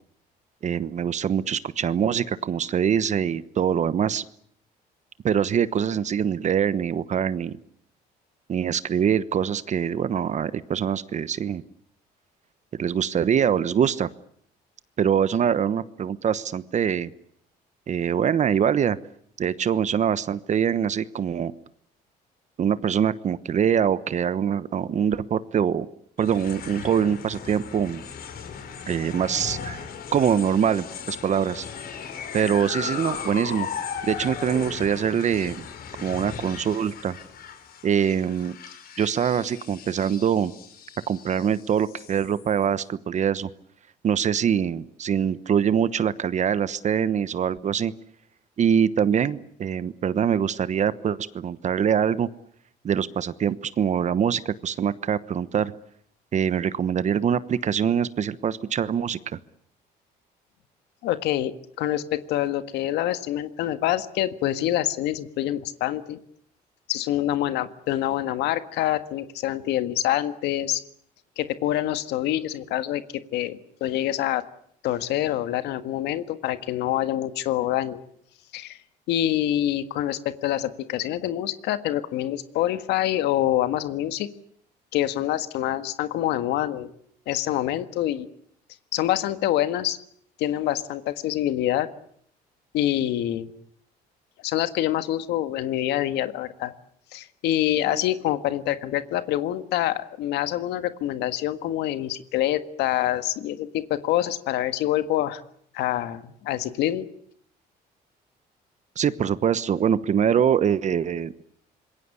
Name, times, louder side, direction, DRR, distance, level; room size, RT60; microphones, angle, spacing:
voice 1, 0.6-4.2 5.2-7.6 8.5-11.6 12.7-14.1 15.0-17.1 17.9-19.0 19.4-21.5 22.6-25.9 26.2-28.0 28.9-29.8 30.1-31.6 32.3-33.7 34.0-35.7 36.0-37.1 37.8-38.6 39.0-40.5 41.1-43.5 44.0-47.9 48.6-52.3 52.8-55.7 56.3-59.4 109.0-111.4, right 8 dB, 45° right, 15 dB, 1.1 m, -24 dB
sound 1, 26.2-42.6, left 7 dB, 60° left, 5.1 m, -37 dB
voice 2, 61.0-61.5 61.8-66.2 66.9-70.8 71.4-74.4 74.8-78.0 78.5-78.8 79.1-84.3 84.9-86.9 87.3-88.3 88.9-90.0 90.4-91.9 92.7-93.5 94.4-96.7 97.1-105.4 105.7-107.0, left 13 dB, 85° left, 11 dB, 1.7 m, -26 dB
26.5 x 21.5 x 8.4 m, 0.65 s
cardioid pair, 110°, 17 cm